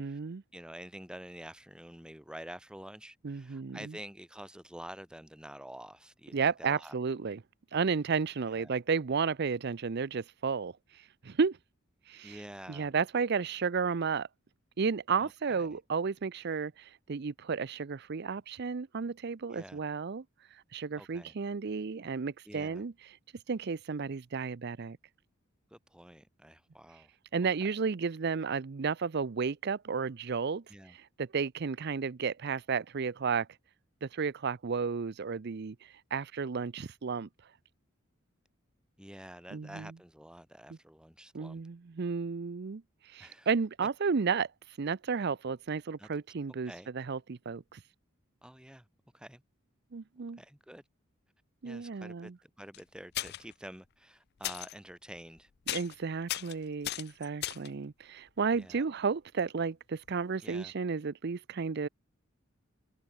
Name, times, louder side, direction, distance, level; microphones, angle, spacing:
voice 1, 0.0-0.4 3.2-4.0 6.3-7.4 7.7-11.6 12.1-12.4 12.7-14.3 14.8-20.2 20.7-22.9 23.5-25.0 27.3-33.5 34.0-37.3 39.5-39.9 40.7-40.8 41.3-47.8 49.9-50.4 51.6-52.4 55.7-61.9, right 5 dB, 55° right, 0.5 m, -33 dB
voice 2, 0.5-6.9 8.5-8.7 12.2-12.9 15.2-15.7 19.5-19.8 20.9-21.3 22.5-22.8 25.7-27.1 30.7-30.9 39.0-41.6 43.2-43.5 46.0-46.1 46.6-46.9 48.4-48.9 49.1-49.4 50.4-50.8 51.6-52.3 52.6-55.5 58.5-58.8 60.4-60.7, right 1 dB, 5° right, 1.4 m, -48 dB
sound 1, 52.7-52.8 53.1-53.5 54.4-54.7 55.2-55.4 55.7-56.0 56.3-57.8 60.1-60.2 60.4-60.5, left 14 dB, 50° left, 0.4 m, -36 dB
head